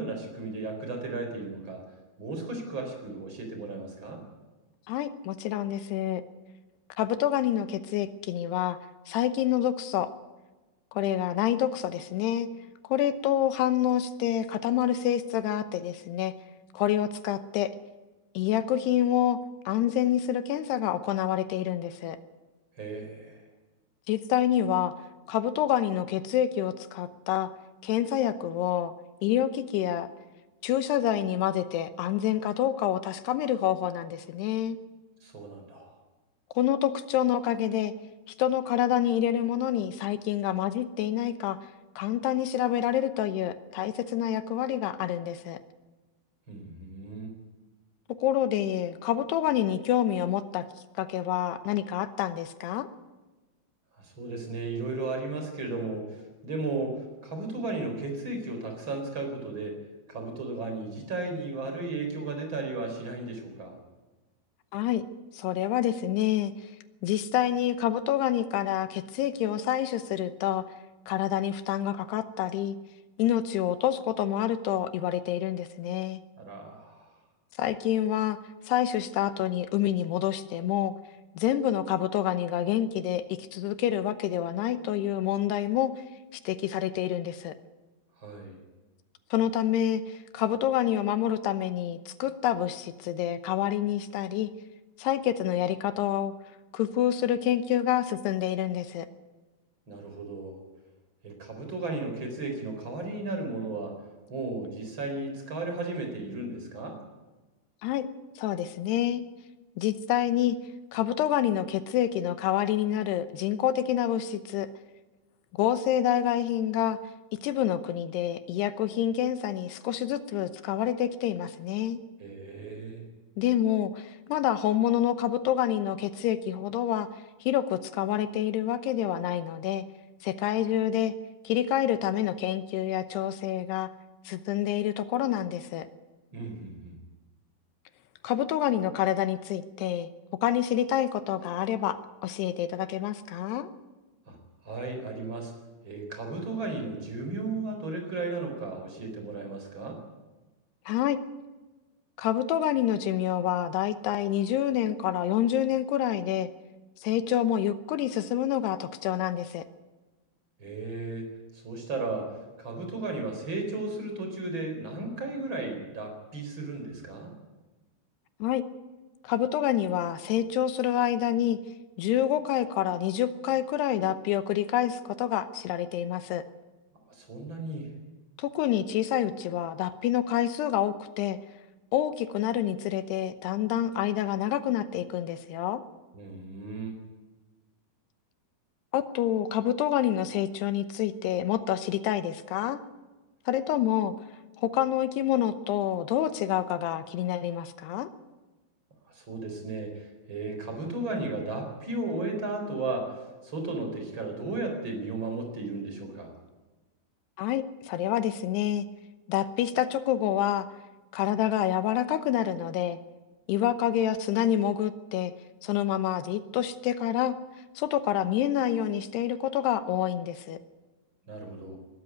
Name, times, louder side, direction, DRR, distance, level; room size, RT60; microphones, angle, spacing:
voice 1, 0.0-1.8 2.2-4.2 22.8-23.5 35.2-35.9 46.5-47.3 54.0-59.8 60.1-63.8 76.4-77.1 88.2-88.6 99.9-100.6 101.2-104.0 104.3-107.0 122.2-123.0 136.3-137.0 144.2-144.4 144.6-145.5 145.8-150.0 160.6-167.3 177.1-177.9 186.1-187.0 199.1-206.3 221.3-221.8, right 3 dB, 30° right, 4 dB, 4.7 m, -35 dB
voice 2, 4.9-6.2 7.0-8.8 9.1-10.1 10.9-12.5 12.9-16.3 16.7-17.7 18.3-19.4 19.7-22.2 24.1-24.9 25.3-27.5 27.8-28.9 29.2-30.1 30.6-34.8 36.6-37.9 38.4-41.6 42.0-45.6 48.2-50.7 51.0-52.9 64.7-65.0 65.3-66.5 67.0-70.6 71.1-72.8 73.2-76.2 77.6-78.4 78.7-80.9 81.4-83.2 83.5-85.9 86.5-87.5 89.3-94.5 95.0-96.3 96.7-99.1 107.8-108.1 108.4-109.2 109.8-110.6 110.9-114.7 115.6-117.0 117.4-122.0 123.4-127.1 127.5-129.8 130.2-131.1 131.4-133.9 134.3-135.9 138.2-140.1 140.4-143.7 150.9-151.2 152.2-156.5 157.0-159.6 168.4-168.6 169.2-171.6 172.0-176.4 178.4-181.4 181.9-185.8 188.9-192.8 193.5-194.1 194.6-198.1 207.4-208.8 209.3-210.7 211.1-213.0 213.5-215.3 215.6-217.4 217.8-220.6, left 11 dB, 85° left, 12 dB, 3.0 m, -27 dB
21.0 x 13.5 x 9.4 m, 1.2 s
omnidirectional pair, 4.7 m